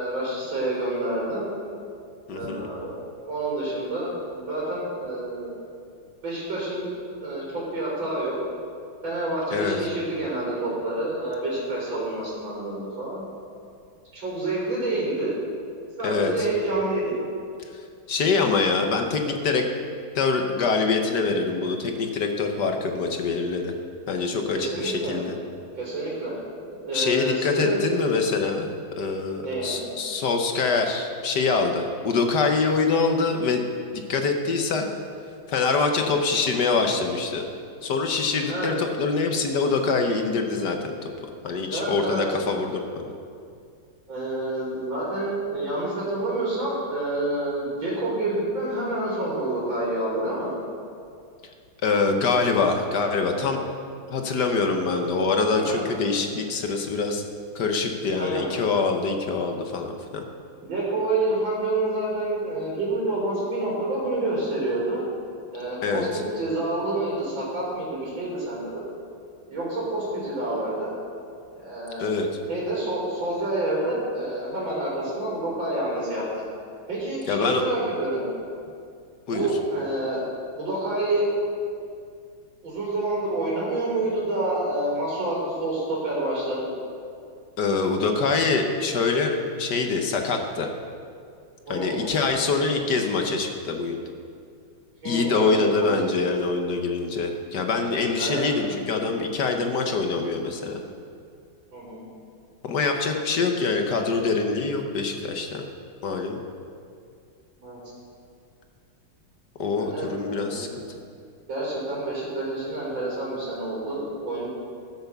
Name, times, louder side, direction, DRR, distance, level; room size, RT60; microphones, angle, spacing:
voice 1, 0.0-1.5 2.3-5.5 6.2-6.9 7.2-8.4 9.0-13.2 14.1-15.4 16.0-17.2 24.5-25.2 25.8-26.3 26.7-27.8 29.4-29.8 38.4-38.7 41.7-42.3 44.1-50.5 55.5-55.8 58.2-58.5 60.6-65.1 65.5-68.9 69.5-70.9 71.5-72.2 72.5-76.4 76.9-78.3 79.3-80.2 80.5-81.3 82.6-86.8 91.7-92.1 95.0-96.1 98.2-98.6 101.7-102.0 107.6-107.8 109.8-110.6 111.5-114.5, right 2 dB, 70° right, -7 dB, 4.4 m, -28 dB
voice 2, 2.3-2.7 9.5-9.8 16.0-16.5 17.7-19.6 20.1-23.7 24.1-25.3 26.9-33.6 33.9-34.9 35.5-37.4 37.8-41.1 41.4-43.1 51.8-53.6 54.1-57.2 57.5-60.2 65.8-66.1 72.0-72.3 77.3-77.6 79.3-79.5 87.6-90.7 91.7-94.0 95.0-100.8 102.6-105.6 106.0-106.4 109.6-110.8, left 4 dB, 60° left, 4 dB, 1.5 m, -24 dB
14.5 x 8.2 x 6.8 m, 2.3 s
omnidirectional pair, 2.3 m